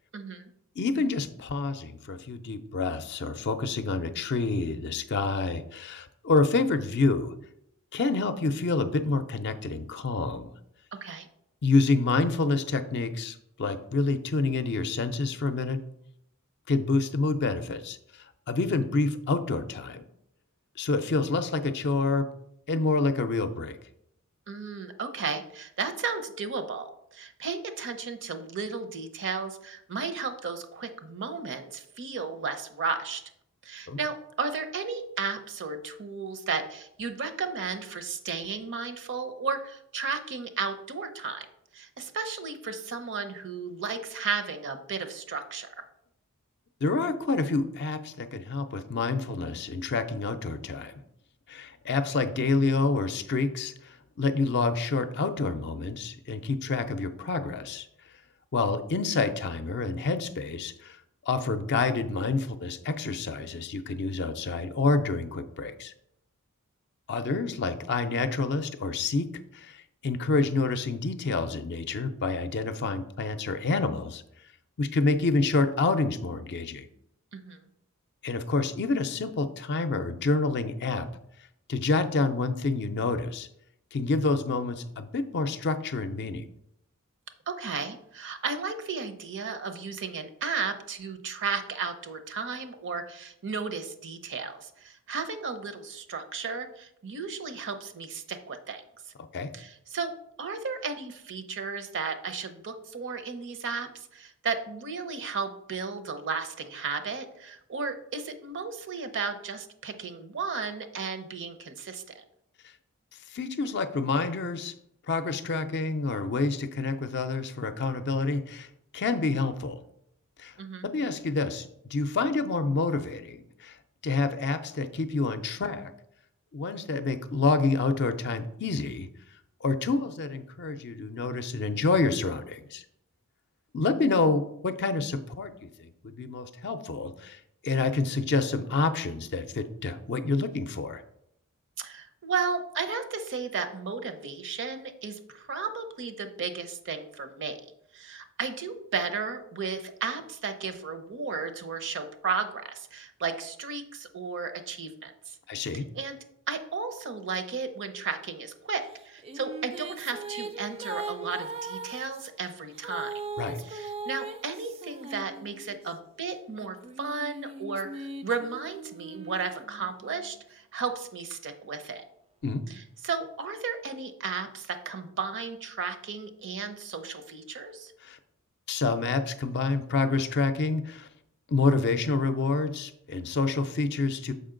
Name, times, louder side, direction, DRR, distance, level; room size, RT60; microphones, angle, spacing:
voice 1, 0.1-0.5 11.0-11.3 24.5-33.2 33.6-41.4 41.7-45.8 77.3-77.6 87.5-98.8 99.5-100.1 100.4-112.0 120.6-120.9 141.8-147.6 147.9-155.4 155.7-156.2 156.5-163.1 163.7-172.0 172.7-177.9, right 5 dB, 55° right, 9 dB, 0.7 m, -34 dB
voice 2, 0.8-7.3 7.9-10.5 11.6-15.8 16.7-18.0 18.5-20.0 20.8-22.3 22.7-23.8 33.9-34.0 46.8-50.9 51.5-57.9 58.5-61.0 61.3-65.9 67.1-74.2 74.8-76.9 78.2-81.1 81.7-83.5 83.9-86.5 99.3-99.5 113.3-114.7 115.1-118.7 118.9-119.8 120.4-120.5 120.8-123.8 124.0-125.9 126.5-129.1 129.6-132.8 133.7-141.0 155.5-155.9 163.4-163.6 172.4-172.7 178.0-178.2 178.7-181.1 181.5-184.3, left 3 dB, 50° left, 10 dB, 0.5 m, -28 dB
sound 1, 158.9-165.9 166.5-170.3, right 3 dB, 25° right, 0.3 m, -40 dB
6.7 x 5.1 x 3.8 m, 0.74 s
head